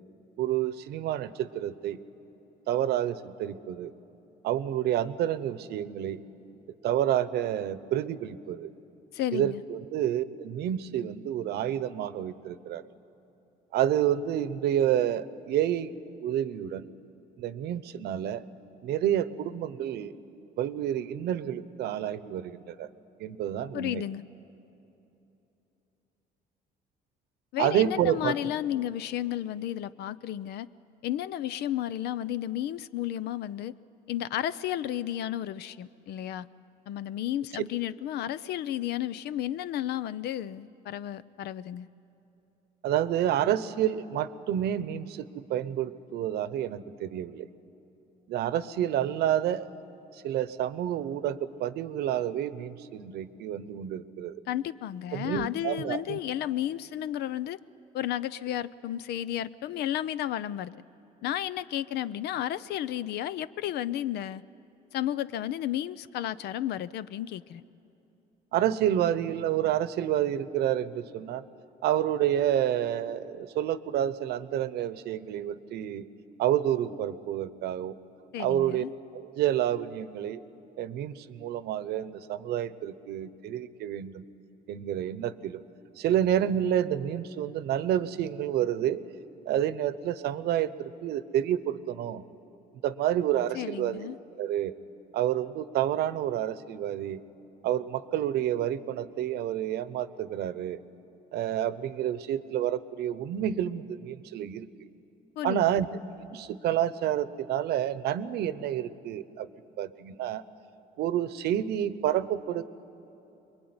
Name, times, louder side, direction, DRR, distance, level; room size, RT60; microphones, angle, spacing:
voice 1, 0.4-2.0 2.7-3.9 4.4-6.2 6.8-8.7 9.3-12.8 13.7-16.9 17.4-18.4 18.8-20.1 20.6-22.9 23.2-24.0 27.6-28.3 42.8-47.5 48.3-49.7 50.1-54.4 55.1-56.2 68.5-71.5 71.8-76.1 76.4-78.0 78.4-78.8 79.1-80.4 80.8-84.3 84.7-85.6 86.0-89.0 89.5-92.2 92.8-94.7 95.1-97.2 97.6-100.8 101.3-104.7 105.4-105.9 106.3-109.5 109.8-110.4 111.0-112.6, right 11 dB, 75° right, 15 dB, 0.9 m, -29 dB
voice 2, 9.1-9.6 23.7-24.2 27.5-30.7 31.0-33.7 34.1-36.5 36.9-41.9 54.5-57.6 57.9-60.7 61.2-64.4 64.9-67.6 78.3-78.9 93.5-94.2 105.4-105.8, left 12 dB, 75° left, 17 dB, 0.6 m, -32 dB
25.5 x 22.5 x 9.6 m, 3.0 s
cardioid pair, 110°, 17 cm